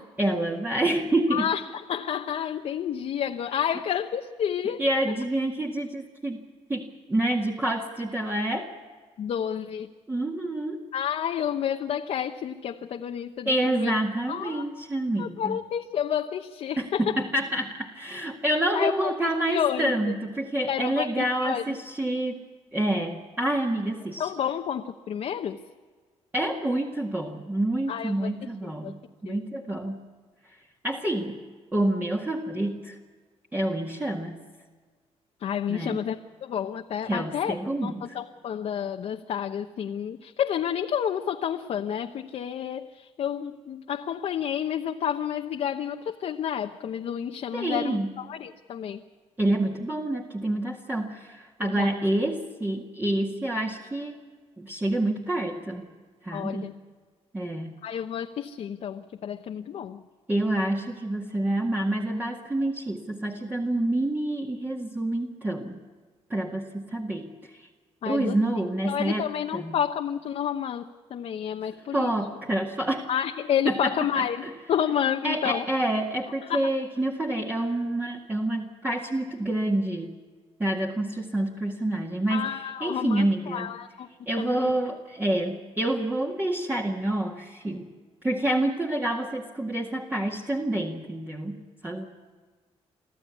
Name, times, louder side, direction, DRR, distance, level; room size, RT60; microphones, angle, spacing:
voice 1, 0.2-1.5 4.8-6.4 6.7-8.7 10.1-10.8 13.5-15.6 16.8-22.4 22.7-24.3 26.3-30.0 30.5-30.6 30.8-31.4 31.7-33.0 33.5-34.4 35.7-36.0 37.1-38.2 47.5-48.2 49.4-54.2 54.6-55.9 56.2-56.8 57.3-57.8 60.3-65.8 66.3-67.7 68.1-69.8 71.9-73.1 73.7-74.5 75.2-80.2 80.6-83.7 84.3-87.9 88.2-92.1, right 1 dB, 15° right, -1 dB, 1.9 m, -28 dB
voice 2, 1.3-1.6 1.9-4.8 9.2-9.9 10.9-14.0 14.3-14.6 15.2-17.2 18.7-20.1 20.7-21.6 24.2-25.6 27.9-28.3 28.8-28.9 29.3-29.4 35.4-37.5 37.8-49.0 51.6-51.9 56.3-56.7 57.8-60.0 68.0-68.4 68.8-72.1 73.1-75.7 76.5-76.6 82.3-84.1 84.4-84.7, left 9 dB, 65° left, 4 dB, 0.9 m, -30 dB
25.0 x 14.5 x 8.3 m, 1.5 s
cardioid pair, 105°, 11 cm